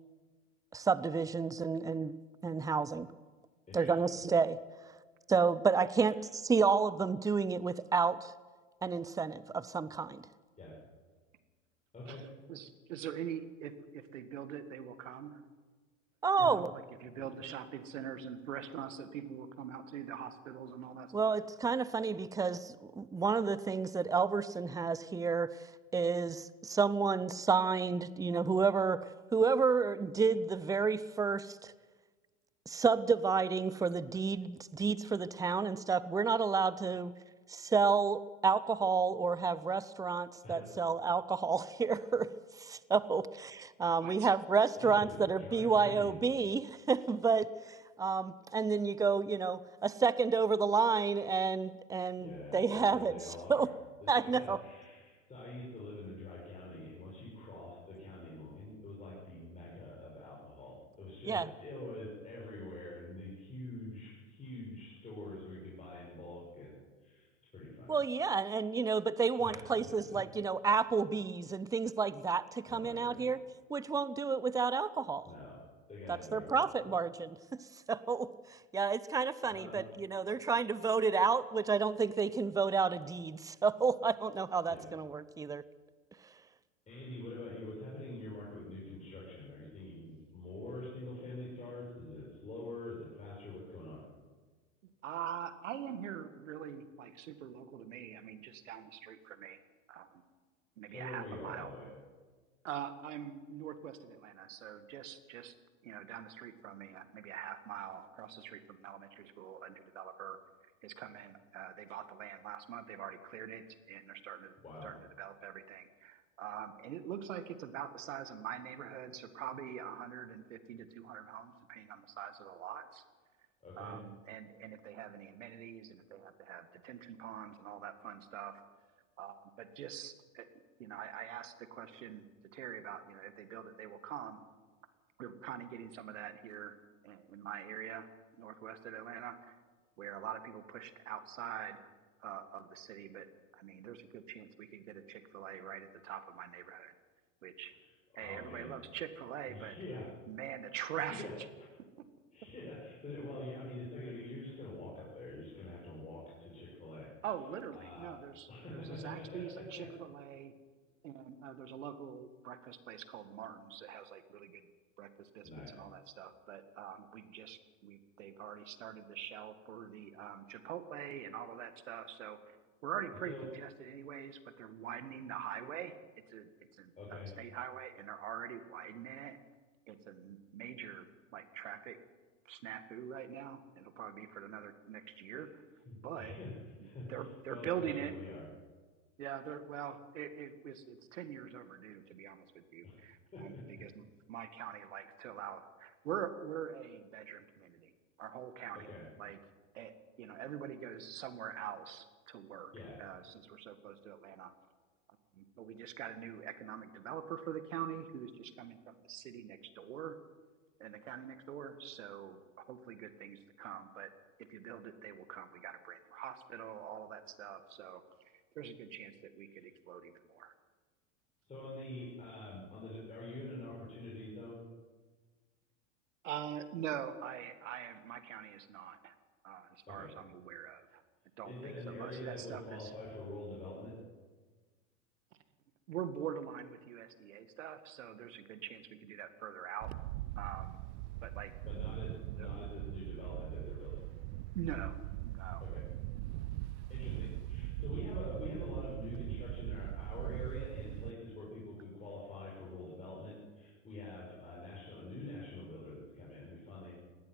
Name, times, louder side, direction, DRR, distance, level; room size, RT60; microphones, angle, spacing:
voice 1, 0.7-2.2 2.4-3.1 3.7-4.6 5.3-8.3 8.8-10.2 16.2-16.7 21.1-25.5 25.9-29.0 29.3-31.7 32.7-37.1 37.5-53.1 53.5-53.7 54.1-54.6 61.3-61.5 67.9-73.4 73.7-75.3 76.1-77.3 77.9-85.6, right 5 dB, 10° right, 18 dB, 0.6 m, -30 dB
voice 2, 3.7-4.1 5.9-6.3 10.6-10.7 11.9-12.2 40.4-40.6 44.8-46.2 52.2-53.7 54.0-68.0 69.4-70.2 72.7-73.3 75.2-75.6 75.9-76.9 79.5-79.8 84.7-84.9 86.9-94.0 100.9-101.9 114.6-114.9 123.6-124.0 147.8-147.9 148.2-148.7 149.5-150.1 151.0-151.3 151.6-151.7 152.3-157.1 157.7-158.2 158.5-159.9 165.4-165.7 173.3-173.5 177.0-177.3 185.9-186.5 186.8-187.2 187.5-188.5 192.8-193.0 193.3-193.6 198.7-199.0 202.7-203.0 221.5-224.6 229.9-230.1 231.4-233.9 241.7-244.0 245.6-245.8 246.9-256.9, left 2 dB, 20° left, -5 dB, 6.8 m, -46 dB
voice 3, 12.1-15.4 16.4-21.3 44.0-44.3 95.0-99.6 99.9-100.2 100.8-101.7 102.6-105.5 105.8-110.4 110.8-114.5 114.8-123.0 123.8-128.6 129.2-130.5 130.8-132.3 132.5-134.4 135.2-136.8 137.0-138.1 138.4-139.6 140.0-141.9 142.2-146.9 147.4-147.7 148.2-149.8 150.3-151.3 152.0-152.1 157.2-160.5 161.0-164.6 165.0-172.6 172.8-175.9 176.3-179.4 179.9-182.0 182.5-185.6 186.0-186.4 186.8-188.2 189.2-194.0 194.3-197.9 198.2-198.9 199.2-199.4 199.7-202.7 203.0-204.5 205.3-210.2 210.8-214.1 214.4-218.0 218.6-220.5 226.2-229.1 229.4-231.0 231.4-232.9 235.9-239.9 240.4-240.8 241.2-241.5 242.3-242.5 244.5-245.6, right 10 dB, 80° right, 11 dB, 2.0 m, -44 dB
Wind, 239.8-251.1, right 18 dB, 60° right, 0.6 m, -40 dB
19.5 x 15.5 x 9.5 m, 1.4 s
hypercardioid pair, 105°, 37 cm